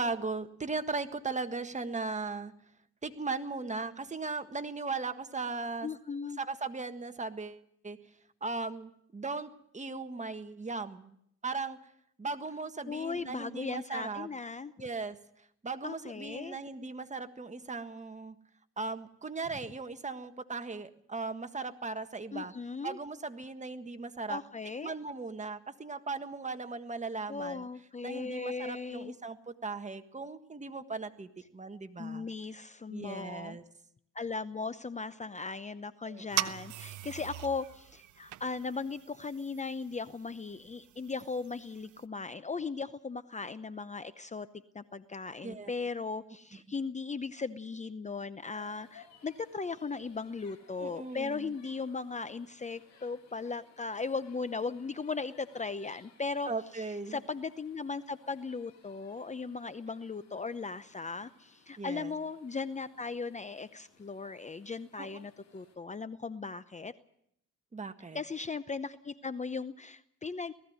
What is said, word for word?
bago, tina-try ko talaga siya na tikman muna kasi nga naniniwala ako sa sa Mm. kasabihan na sabi, um, "Don't ew my yum." Parang bago mo Uy, sabihin na bago hindi 'yan sa'kin, masarap ah. yes, bago mo sabihin na Okey. hindi masarap yung isang, um, kunyari yung isang putahe, ah, masarap para sa iba, bago Mm. mo sabihin na hindi masarap, Okey. tikman mo muna. Kasi nga paano mo nga naman malalaman na hindi masarap yung Okey. isang putahe kung hindi mo pa natitikman, 'di ba? Mismo. Yes. Alam mo sumasang-ayon ako diyan. Kasi ako, ah, nabanggit ko kanina hindi ako mahi i hindi ako mahilig kumain o hindi ako kumakain ng mga exotic na pagkain. Yes, Pero mm. hindi ibig sabihin nun, ah, nagta-try ako ng ibang luto. Pero Mm. hindi yung mga insekto, palaka, ay wag muna, wag hindi ko muna ita-try 'yan. Pero sa Okey. pagdating naman sa pagluto o yung mga ibang luto or lasa, alam Yes. mo diyan nga tayo na-e-explore, eh, diyan tayo Mm. natututo. Alam mo kung bakit? Bakit? Kasi siyempre nakikita mo yung pinag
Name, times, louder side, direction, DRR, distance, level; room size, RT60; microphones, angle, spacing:
voice 1, 0.0-2.5 3.0-5.9 6.4-8.0 8.4-11.2 11.4-11.8 12.2-14.3 14.8-15.2 15.6-18.4 18.8-22.5 22.8-24.4 24.8-27.7 28.0-32.3 32.9-33.6 36.1-36.5 45.4-45.7 50.8-51.5 56.4-57.2 61.8-62.1 65.0-65.3 67.7-68.2, right 4 dB, 25° right, 8 dB, 1.6 m, -38 dB
voice 2, 5.8-6.4 12.9-14.7 15.8-16.6 22.3-23.0 24.3-24.9 27.3-29.2 32.0-33.6 34.1-44.5 44.7-56.5 56.7-66.9 68.1-70.5, left 4 dB, 25° left, 13 dB, 0.8 m, -38 dB
sound 1, 36.3-42.0, right 14 dB, 75° right, 0.9 m, -41 dB
sound 2, 48.5-65.8, left 5 dB, 60° left, 6.7 m, -62 dB
18.5 x 15.0 x 9.5 m, 0.72 s
cardioid pair, 90°, 30 cm